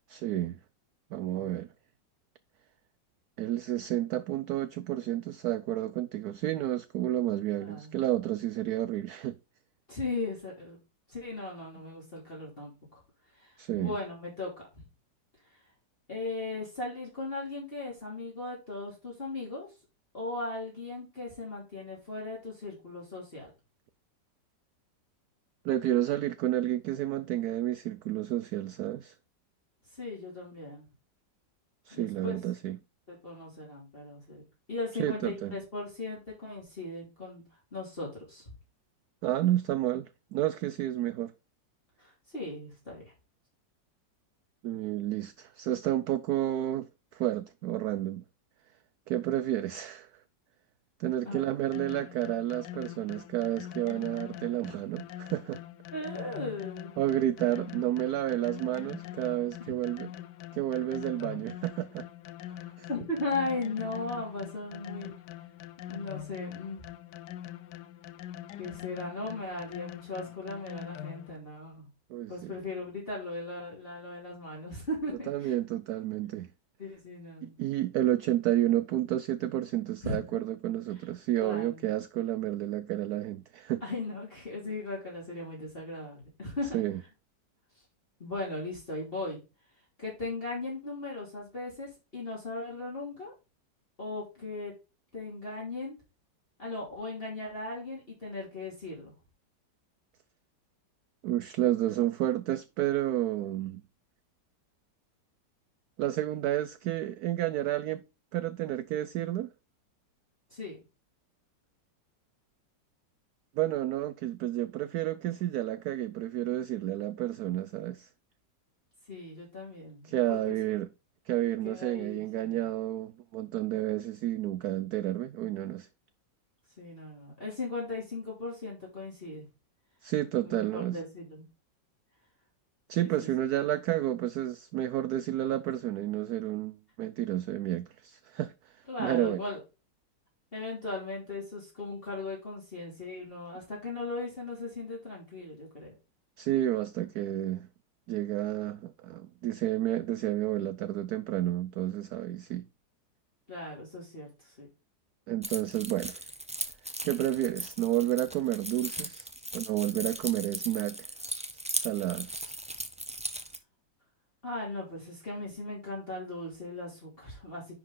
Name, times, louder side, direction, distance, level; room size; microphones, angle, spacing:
voice 1, 0.1-0.6 1.1-1.7 3.4-9.4 13.6-14.0 25.6-29.1 31.9-32.8 35.0-35.6 39.2-41.3 44.6-48.2 49.1-50.1 51.0-55.6 57.0-60.1 60.5-62.1 62.8-62.9 72.1-72.5 75.3-76.5 77.4-83.8 86.7-87.0 101.2-103.8 106.0-108.0 108.3-109.5 113.6-118.1 120.0-120.9 121.3-125.9 130.0-131.0 132.9-138.5 139.0-139.4 146.4-147.7 148.1-152.7 155.3-156.3 157.0-159.3 159.5-161.1 161.7-162.5, right 13 dB, 70° right, 0.9 m, -31 dB
voice 2, 7.6-7.9 9.9-10.8 11.1-12.7 13.3-14.5 16.1-19.7 20.1-23.5 29.9-30.9 31.9-32.4 33.1-34.4 34.7-37.4 37.7-38.5 42.0-43.1 51.2-51.5 55.9-56.9 62.9-65.1 65.9-66.9 68.6-71.9 72.3-75.5 76.8-77.6 80.0-80.4 81.4-81.9 83.8-86.8 88.2-89.4 90.0-93.3 94.0-94.7 95.1-95.9 96.6-99.1 110.5-110.8 119.1-120.5 121.6-122.7 126.8-129.4 130.4-131.4 133.0-133.3 138.9-139.6 140.5-145.9 153.5-154.7 164.4-167.8, left 2 dB, 30° left, 3.2 m, -38 dB
sound 1, 51.7-71.4, left 12 dB, 75° left, 1.3 m, -44 dB
Keys jangling, 155.4-163.6, right 1 dB, 10° right, 0.3 m, -38 dB
10.5 x 4.5 x 3.8 m
omnidirectional pair, 1.9 m